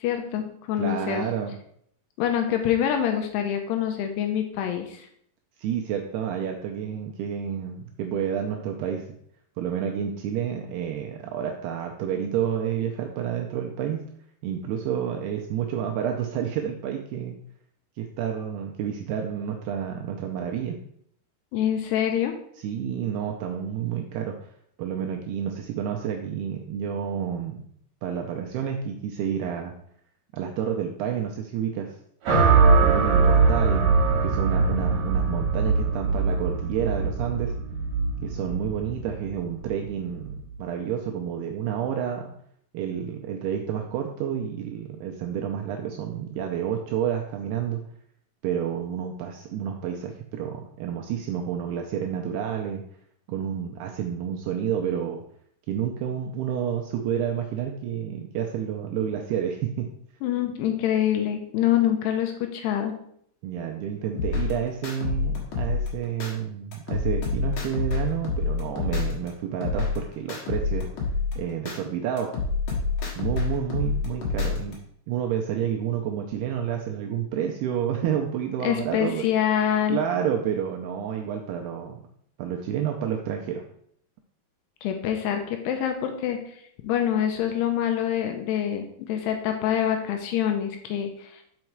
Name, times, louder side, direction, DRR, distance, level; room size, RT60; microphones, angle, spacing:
voice 1, 0.0-1.3 2.2-5.1 21.5-22.3 60.2-62.9 78.6-80.0 84.8-91.4, left 10 dB, 80° left, 5 dB, 2.6 m, -26 dB
voice 2, 0.8-1.5 5.6-9.1 9.6-14.0 14.4-17.4 18.0-20.8 22.6-24.4 24.8-27.7 28.0-29.7 30.3-31.9 32.6-34.0 34.2-37.5 38.2-42.3 42.7-47.8 48.4-52.8 53.3-55.2 55.7-59.9 63.4-70.9 71.4-72.3 73.2-74.8 75.1-79.3 79.9-82.0 82.4-83.6, right 8 dB, 85° right, 2 dB, 2.3 m, -29 dB
sound 1, 32.2-40.5, right 4 dB, 55° right, 2.2 m, -22 dB
sound 2, 64.2-66.3 66.7-69.3 69.6-71.8 72.2-74.7, left 4 dB, 60° left, 2.3 m, -28 dB
5.8 x 5.4 x 4.5 m, 0.68 s
omnidirectional pair, 5.1 m